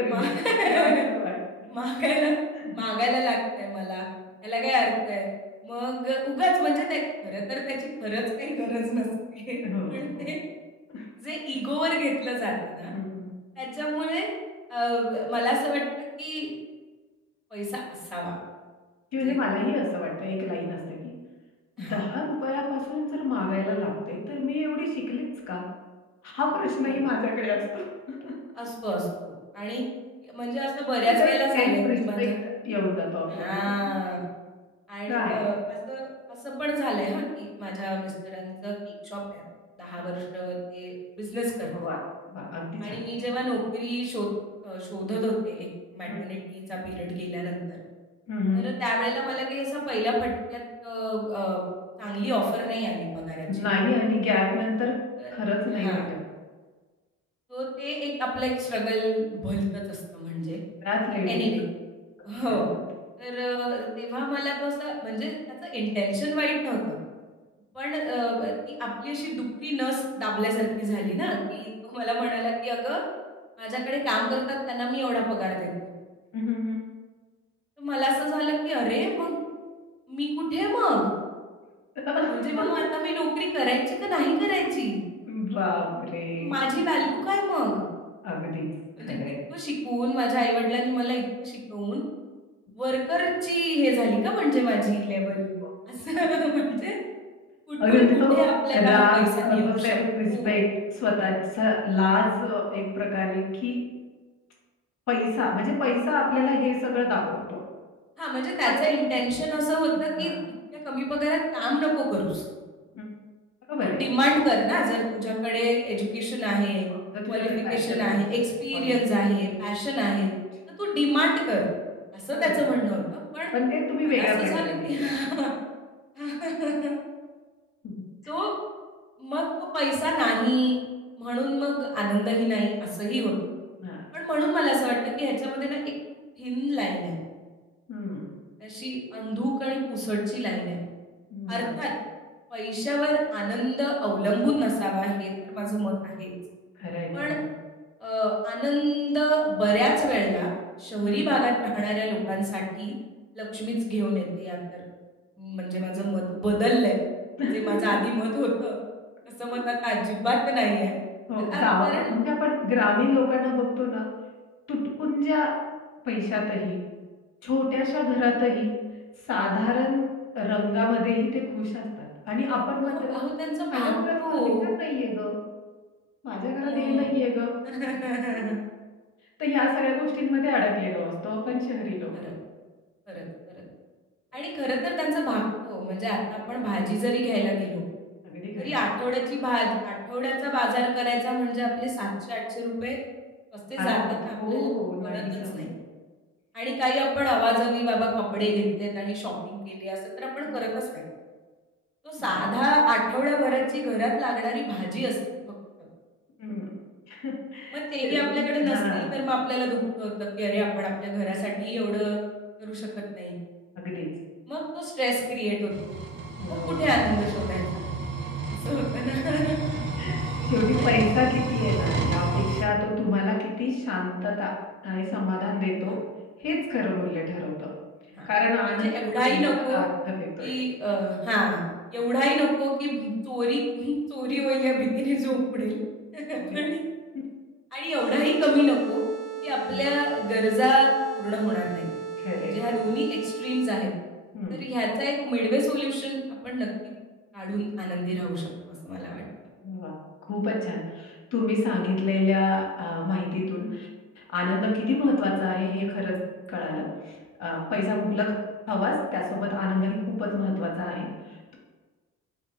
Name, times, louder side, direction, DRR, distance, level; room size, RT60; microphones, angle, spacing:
voice 1, 0.1-1.0 1.7-2.3 2.7-4.0 4.4-5.3 5.6-9.1 9.3-9.6 9.9-10.4 11.2-12.9 13.6-14.3 14.7-16.5 17.5-17.8 18.1-18.3 19.1-19.4 21.8-22.1 26.8-27.0 28.5-29.8 30.2-32.3 33.3-34.2 34.9-38.7 39.1-39.4 39.8-41.7 42.8-44.3 44.6-45.7 45.9-47.8 48.5-51.6 52.0-53.7 55.2-55.3 55.7-56.1 57.5-60.6 61.3-61.6 62.2-62.7 63.2-65.4 65.6-67.0 67.7-73.0 73.6-75.9 77.8-79.4 80.1-81.1 82.3-85.0 86.4-87.8 89.0-89.2 89.5-92.0 92.8-95.5 95.9-97.0 97.7-100.0 100.3-100.6 108.2-110.3 110.7-112.4 113.8-116.9 117.3-120.3 120.8-121.7 122.1-123.5 124.0-125.5 126.1-126.9 128.3-128.5 129.2-130.8 131.2-133.3 134.1-135.8 136.4-137.1 138.6-140.8 141.5-141.9 142.5-146.3 147.1-147.3 148.0-150.5 150.8-152.9 153.3-154.8 155.4-157.0 157.5-158.8 159.4-160.9 161.4-162.1 172.9-174.6 176.6-177.1 177.8-178.6 182.1-182.3 183.1-183.6 184.3-187.8 188.6-193.0 193.7-194.7 195.0-195.2 195.5-195.7 196.5-201.0 202.0-205.2 207.7-212.2 212.6-212.9 213.1-213.3 214.5-215.9 216.5-217.8 218.5-219.6 220.5-220.9 228.1-228.3 228.7-229.8 230.4-231.6 231.9-235.8 236.1-236.8 237.7-239.0 239.4-241.9 242.4-243.9 244.5-246.9 247.3-249.2, equal, ahead, -6 dB, 1.4 m, -27 dB
voice 2, 0.7-1.4 2.6-2.8 9.6-10.3 10.9-11.1 12.9-13.3 19.1-21.1 21.8-25.6 26.3-28.4 31.0-33.6 33.8-33.9 35.1-35.5 40.0-40.1 41.7-42.0 42.3-43.0 46.1-46.2 48.3-48.7 53.5-54.9 55.3-56.2 60.8-61.4 62.5-62.6 76.3-76.8 82.0-82.9 85.3-86.6 88.2-88.7 89.0-89.3 95.3-95.7 97.8-98.4 98.7-100.6 100.9-103.9 105.1-107.6 108.6-108.8 110.2-110.4 112.9-113.1 113.7-114.0 117.1-118.2 118.7-118.9 122.4-122.5 123.5-125.1 127.8-128.0 133.8-134.0 137.9-138.4 141.3-141.7 146.8-147.5 151.0-151.3 157.4-158.0 159.5-159.6 161.3-164.1 164.7-165.6 166.0-166.8 167.4-168.8 169.3-170.1 170.3-173.3 173.7-175.4 176.2-177.5 178.3-178.4 179.4-182.1 188.2-188.8 193.8-195.8 200.4-200.5 202.3-202.4 206.4-206.7 207.1-209.2 213.8-214.1 216.4-216.9 219.3-219.4 220.0-224.5 224.8-226.0 226.4-227.7 228.3-228.9 229.2-229.4 229.7-230.6 239.7-239.8 242.2-242.7 244.3-244.6 249.6-249.9 250.3-253.9 254.2-256.2 256.5-258.3 258.7-261.6, left 3 dB, 60° left, -2 dB, 0.9 m, -27 dB
sound 1, 215.7-222.6, right 3 dB, 40° right, 0.6 m, -30 dB
sound 2, 238.0-243.9, right 6 dB, 90° right, 0.5 m, -35 dB
3.6 x 3.5 x 3.0 m, 1.3 s
cardioid pair, 90°, 30 cm